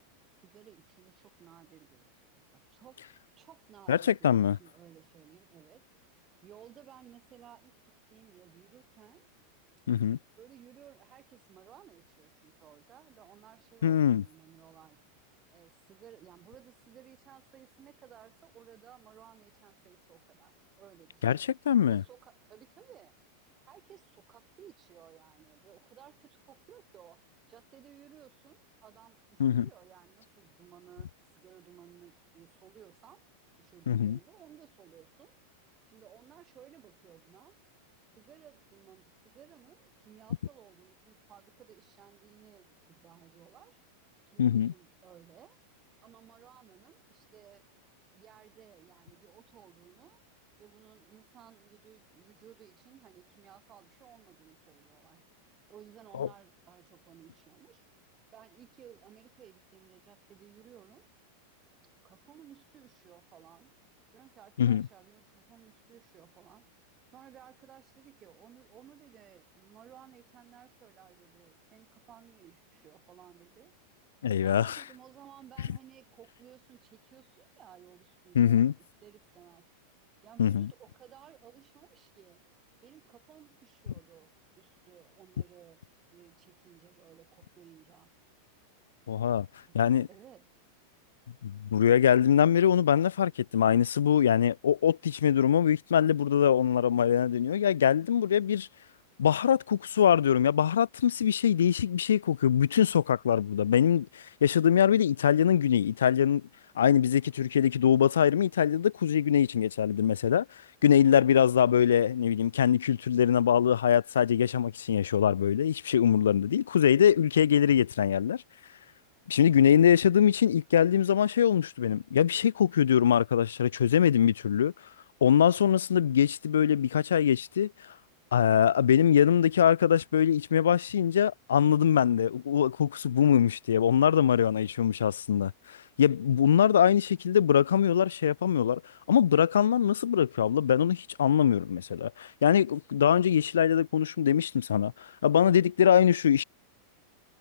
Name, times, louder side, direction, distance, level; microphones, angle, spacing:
voice 1, 0.4-2.2 2.5-3.0 3.4-6.2 6.4-9.3 10.4-15.0 15.5-21.4 21.8-23.1 23.7-33.2 33.6-35.4 35.9-37.6 38.2-43.8 44.3-45.6 46.0-47.7 48.1-50.2 50.6-55.2 55.7-57.9 58.3-61.1 61.8-63.7 64.1-66.6 67.1-74.1 74.4-79.7 80.2-82.4 82.8-85.8 86.1-88.1 89.7-89.8 90.1-90.5, right 10 dB, 30° right, 7.9 m, -57 dB
voice 2, 3.9-4.6 9.9-10.2 13.8-14.2 21.2-22.0 29.4-29.7 33.9-34.2 44.4-44.7 56.2-56.3 64.6-64.8 74.2-74.8 78.3-78.7 80.4-80.7 89.1-89.5 89.7-90.1 91.4-98.7 99.2-106.4 106.8-110.4 110.8-118.4 119.3-124.7 125.2-127.7 128.3-138.8 139.1-146.4, left 9 dB, 65° left, 0.6 m, -23 dB
figure-of-eight pair, 90°, 0 cm